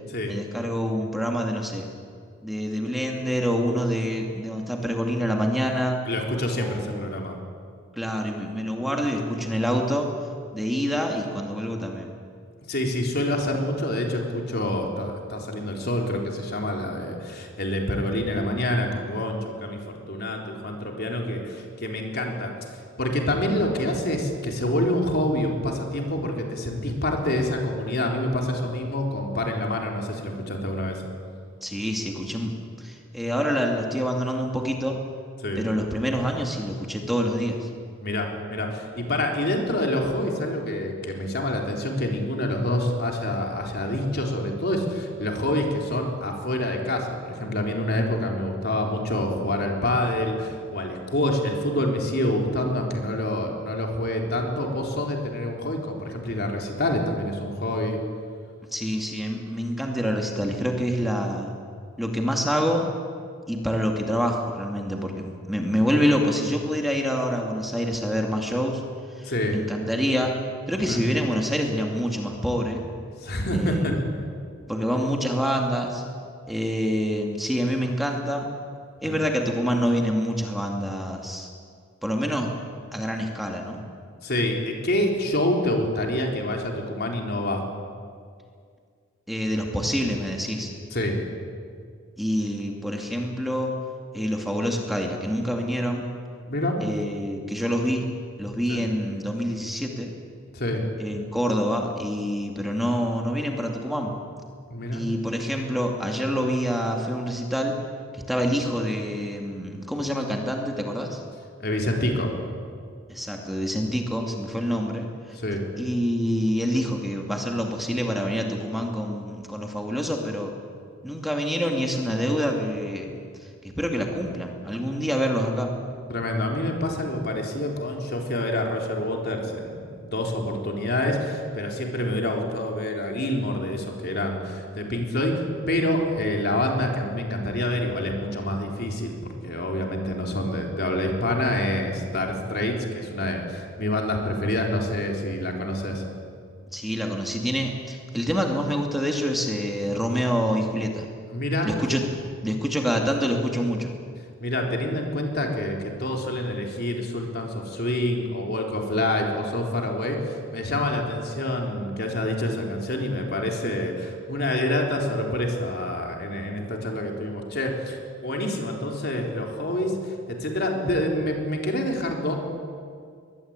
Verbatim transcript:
Sí. Me descargo un programa de, no sé, de, de Blender o uno de, de donde está Pergolina a la mañana. Lo escucho siempre ese programa. Claro, y me, me lo guardo y escucho en el auto de ida y cuando vuelvo también. Sí, sí, suelo hacer mucho. De hecho, escucho Está, está saliendo el sol, creo que se llama la, el de Pergolina a la mañana, con Goncho, Cami Fortunato y Juan Tropiano, que, que me encanta. Porque también lo que hace es que se vuelve un hobby, un pasatiempo, porque te sentís parte de esa comunidad. A mí me pasa eso mismo con Par en la Mano, no sé si lo escuchaste alguna vez. Sí, sí, escuché. Eh, ahora la, la estoy abandonando un poquito, sí. Pero los primeros años sí lo escuché todos los días. Mirá, mirá. Y para, y dentro de los hobbies, algo que, que me llama la atención que ninguno de los dos haya, haya dicho, sobre todo, es los hobbies que son afuera de casa. Por ejemplo, a mí en una época me gustaba mucho jugar al pádel o al squash. El fútbol me sigue gustando, aunque no lo, no lo juegue tanto. ¿Vos sos de tener un hobby? Como por ejemplo ir a recitales, también es un hobby. Sí, sí, me encanta ir a recitales. Creo que es la, lo que más hago y para lo que trabajo realmente, porque me, me vuelve loco. Si yo pudiera ir ahora a Buenos Aires a ver más shows, sí. Me encantaría. Creo que si viviera en Buenos Aires sería mucho más pobre, eh, porque van muchas bandas. Eh, sí, a mí me encanta. Es verdad que a Tucumán no vienen muchas bandas, por lo menos a gran escala, ¿no? Sí, ¿de qué show te gustaría que vaya a Tucumán y no va? Eh, de los posibles, me decís. Sí. Y, por ejemplo, eh, los Fabulosos Cadillacs, que nunca vinieron. Mira. Eh, que yo los vi, los vi sí. En dos mil diecisiete, sí. En Córdoba, y, pero no, no vienen para Tucumán. Mira. Y, por ejemplo, ayer lo vi a, fue a un recital que estaba el hijo de... ¿Cómo se llama el cantante? ¿Te acordás? El Vicentico. Exacto, de Vicentico, se me fue el nombre. Sí. Y él dijo que va a hacer lo posible para venir a Tucumán con, con los Fabulosos, pero nunca vinieron y es una deuda que, que espero que la cumplan. Algún día verlos acá. Tremendo. A mí me pasa algo parecido con... Yo fui a ver a Roger Waters en dos oportunidades, pero siempre me hubiera gustado ver a Gilmour, de esos que eran de Pink Floyd, pero eh, la banda que a mí me encantaría ver, igual es mucho más difícil, porque obviamente no son de, de habla hispana, es Dire Straits, que es una de mis bandas preferidas, no sé si la conoces. Sí, la conocí. Tiene... El tema que más me gusta de ellos es eh, Romeo y Julieta. Mira. Lo escucho, lo escucho cada tanto, lo escucho mucho. Mira, teniendo en cuenta que, que todos suelen elegir Sultans of Swing o Walk of Life o So Far Away, me llama la atención que haya dicho esa canción y me parece una grata sorpresa en, en esta charla que tuvimos. Che, buenísimo, entonces los hobbies, etcétera. ¿Me, me querés dejar dos?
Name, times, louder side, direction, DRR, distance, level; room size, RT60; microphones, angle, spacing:
voice 1, 0.3-1.9 2.4-6.0 6.6-7.1 8.0-10.1 10.5-12.1 31.6-32.5 32.8-35.0 35.6-37.7 58.7-61.5 62.0-62.9 63.5-68.8 69.2-70.4 70.7-72.8 73.5-73.9 74.7-76.0 76.5-78.5 79.0-81.5 82.0-82.5 82.9-83.8 89.3-90.7 92.2-93.7 94.1-96.1 96.8-98.1 98.4-100.1 101.0-104.1 104.9-107.8 108.3-111.2 113.1-115.1 115.8-120.5 121.0-123.1 123.8-125.7 146.7-151.1 151.6-152.0 152.4-154.0, equal, ahead, 1 dB, 2.3 m, -26 dB
voice 2, 6.0-7.4 12.6-22.5 23.0-31.0 35.4-35.6 38.0-58.0 69.2-69.6 70.9-71.0 73.2-74.0 79.0-79.2 84.2-87.6 90.9-91.2 96.5-96.8 98.7-98.8 100.5-100.8 104.7-105.0 111.6-112.3 115.3-115.6 126.1-146.0 151.3-152.0 154.4-172.3, left 1 dB, 55° left, 2 dB, 3.9 m, -27 dB
23.5 x 20.5 x 8.9 m, 2.1 s
head